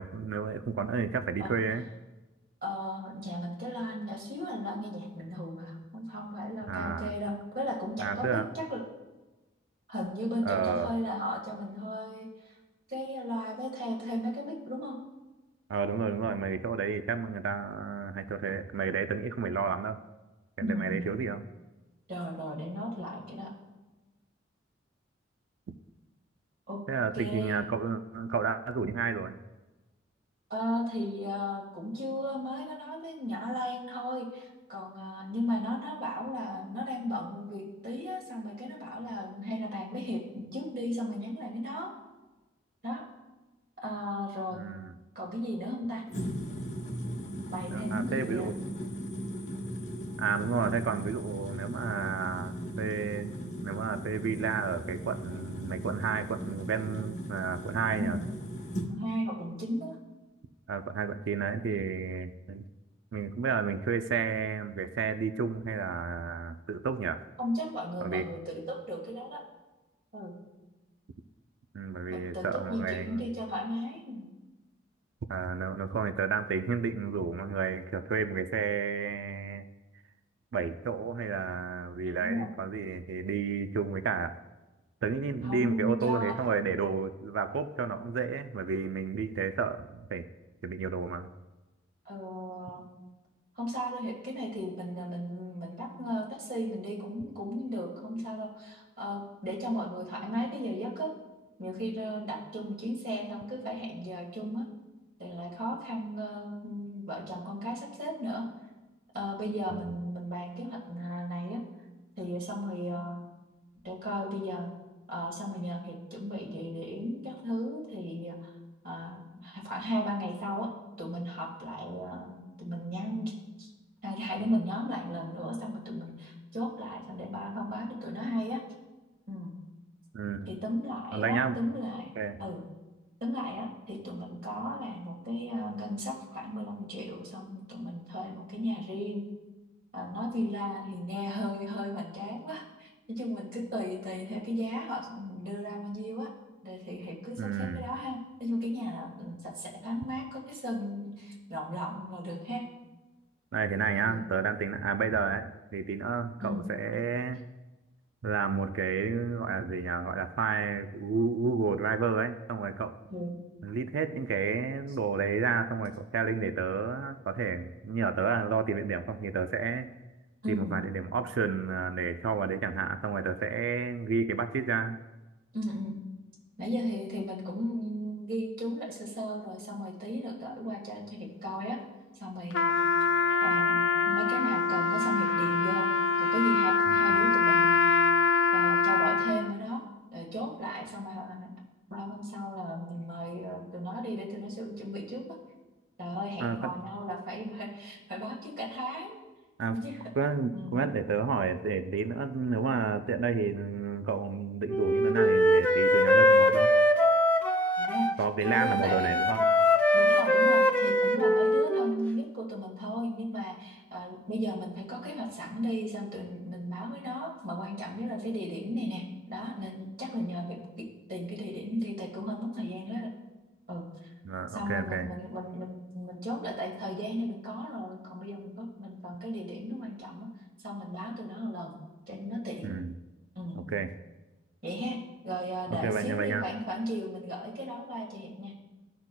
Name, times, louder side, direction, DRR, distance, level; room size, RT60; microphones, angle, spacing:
voice 1, 0.0-1.8 6.7-7.1 8.0-8.5 10.5-10.9 15.7-20.0 20.6-21.4 25.7-25.8 26.9-29.4 44.5-44.9 47.7-48.5 50.2-53.3 53.6-58.2 60.7-62.6 63.1-67.2 68.0-68.3 71.7-73.2 75.3-79.7 80.5-84.3 85.0-90.2 90.6-91.3 109.7-109.9 130.1-130.5 131.1-131.6 132.2-132.4 147.4-147.8 153.5-157.4 158.2-163.0 163.6-169.9 170.5-175.0 186.9-187.0 196.4-196.7 199.6-199.8 200.2-206.7 208.2-209.5 224.2-225.1 232.6-232.9 233.5-233.9 235.7-236.4, right 5 dB, 85° right, 11 dB, 0.4 m, -31 dB
voice 2, 2.6-8.8 9.9-12.3 12.9-15.0 20.6-21.0 22.1-23.5 26.7-26.8 27.1-27.6 30.5-41.9 42.8-43.0 43.8-44.6 45.1-46.0 47.5-48.5 58.0-58.3 58.9-60.0 67.4-69.4 70.1-70.3 72.1-74.3 82.0-82.5 85.4-86.3 92.0-92.8 93.5-101.1 101.6-104.7 105.2-108.5 109.1-111.6 112.2-113.2 113.8-114.7 115.1-118.5 118.8-120.7 121.0-123.3 123.6-123.7 124.0-128.6 129.3-129.5 130.5-132.1 132.4-132.6 133.2-139.2 139.9-146.3 146.6-152.7 153.9-154.3 156.4-156.6 163.1-163.4 170.4-170.8 175.5-176.0 176.6-181.8 182.2-182.7 183.4-185.9 186.2-187.8 188.5-189.8 190.1-191.5 191.9-195.2 196.0-199.2 199.7-200.0 200.5-200.8 207.8-208.1 208.4-209.1 209.9-223.1 223.7-224.1 224.5-230.3 230.6-231.7 232.1-232.7 233.3-233.6 234.6-238.5, equal, 50° right, -1 dB, 1.6 m, -35 dB
sound 1, 46.1-58.9, equal, 40° left, 0.9 m, -38 dB
Trumpet, 182.5-189.5, left 5 dB, 80° left, 0.3 m, -25 dB
Wind instrument woodwind instrument, 204.7-208.2 208.4-212.0, left 1 dB, 10° left, 0.4 m, -23 dB
14.5 x 6.0 x 2.2 m, 1.1 s
head